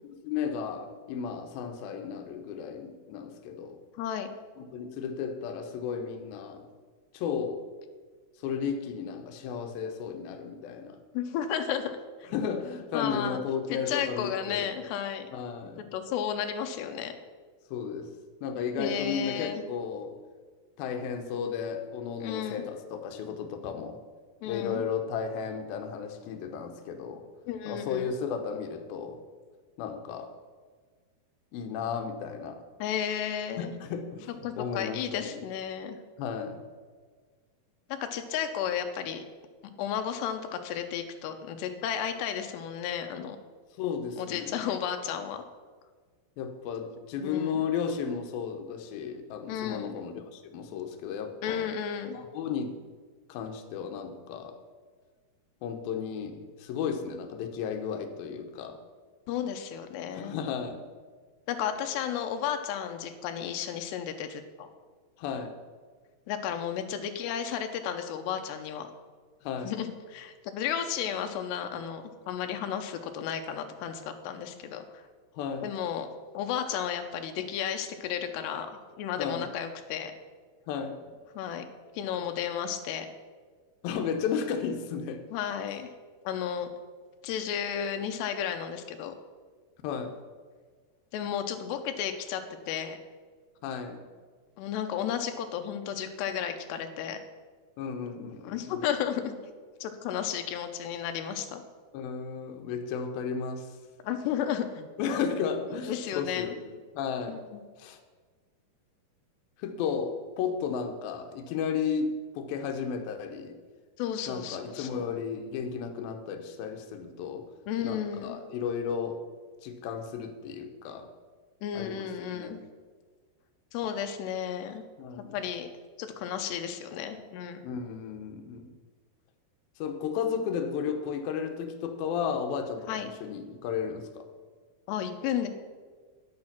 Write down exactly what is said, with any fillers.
娘が今さんさいになるぐらいなんですけど、はい。本当に連れてったらすごいみんな、超、それで一気になんか幸せそうになるみたいな感じのまあ、ちっちゃい子光景とか見がね、て、はい。ちょっとはい。そうなりますよね。そうです。なんか意外とみんな結え構大変そうで、おのおー、のの生活とか仕事とかも、うん、で、いろいうん、ろ大変みたいな話聞いてたんですけど、うん、なんかそういうう姿見ると、なんかいいなぁみたいな ん。えー、そっかそっか、思いまいいですしたね。ね。はなんかちっちゃい子、やっぱり、お孫さんとか連れて行くと、絶対会いたいですもんね。あの、い。そうでおじいちゃん、すね。おばあちゃんは。やっぱ自うん。分の両親もそうだし、あのう妻の方のん。両親もそうですけど、やっうんぱうん。孫に関してはなんか本当にすごいですね。なんか出来合い具合というか。そうですよね。はなんか私、あの、おばあちゃん実家に一緒に住んでてずっと。い。はだからもうめっちゃ溺愛されてたんですよ、おばあちゃんには。い。はなんか両親はそんな、あの、あんまり話すことないかなって感じだったんですけど。い。ではも、おばあちゃんはやっぱり溺愛してくれるから、今い。でも仲良くはて、い。ははい。昨日も電話して、い。あ、めっちゃ仲いいですね。はい。あの、はちじゅうにさいぐらいなんですけど、はでももうちょっとボケてきちゃってて、い。はい。もうなんか同じことほんとじゅっかいぐらい聞かれて、うんうんちょっと悲しい気持ちになりました。うんうん。うーん、めっちゃわかります。なんか、ですよそうっすよね。ね。はい。ふと、ポッとなんか、いきなりボケ始めたり、そうそうなんか、いつもそうそより元気なくなったりしたりすると、う。うなんん。か、いろいろ実感するっていうか、うんうありますよんうん。ね。そうですね。やっぱはり、ちょっと悲しいですよね。い。うんうんうん。そう、ご家族でご旅行行かれるときとかは、おばあちゃんとかうん。はい。も一緒に行かれるんですか？あ、行くんで。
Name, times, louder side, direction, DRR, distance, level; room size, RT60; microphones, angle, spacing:
voice 1, 0.0-3.8 4.6-6.7 7.1-7.6 8.4-11.0 12.3-14.7 15.3-15.8 17.7-18.1 18.4-20.1 20.8-24.0 24.5-27.2 27.7-29.2 29.8-30.3 31.5-32.6 33.6-35.4 36.2-36.6 43.8-44.6 46.4-51.7 52.1-52.8 53.3-54.6 55.6-58.8 60.1-60.9 65.2-65.6 69.4-69.7 75.3-75.7 79.2-79.5 80.7-81.1 83.8-85.2 89.8-90.1 93.6-94.0 97.8-98.8 101.9-103.7 105.0-106.5 106.9-107.4 107.8-108.0 109.6-113.6 114.3-117.5 117.8-119.2 119.6-121.1 121.7-122.1 122.3-122.6 125.0-125.4 127.6-128.7 129.8-134.3, left 6 dB, 75° left, 5 dB, 2.5 m, -34 dB
voice 2, 4.0-4.3 11.1-11.9 12.2-12.3 12.9-13.4 13.9-15.3 15.8-17.1 18.8-19.6 22.2-22.7 24.4-24.8 27.5-28.1 32.8-33.8 34.4-36.0 37.9-39.2 39.8-43.4 44.2-45.4 47.2-47.6 49.5-50.0 51.4-52.2 59.3-60.4 61.5-64.7 66.3-68.9 69.6-75.0 75.6-76.1 76.3-78.7 79.0-80.1 81.4-81.7 81.9-83.1 85.3-85.9 86.2-86.7 87.2-89.1 91.1-93.0 94.6-97.2 98.2-99.4 99.8-101.6 104.0-104.7 105.9-106.5 107.3-107.6 114.0-115.1 117.7-118.4 121.6-122.6 123.7-124.8 125.3-125.7 126.0-127.6 132.9-133.1 134.9-135.5, left 9 dB, 90° left, 6 dB, 2.9 m, -33 dB
9.6 x 8.5 x 5.9 m, 1.5 s
omnidirectional pair, 4.7 m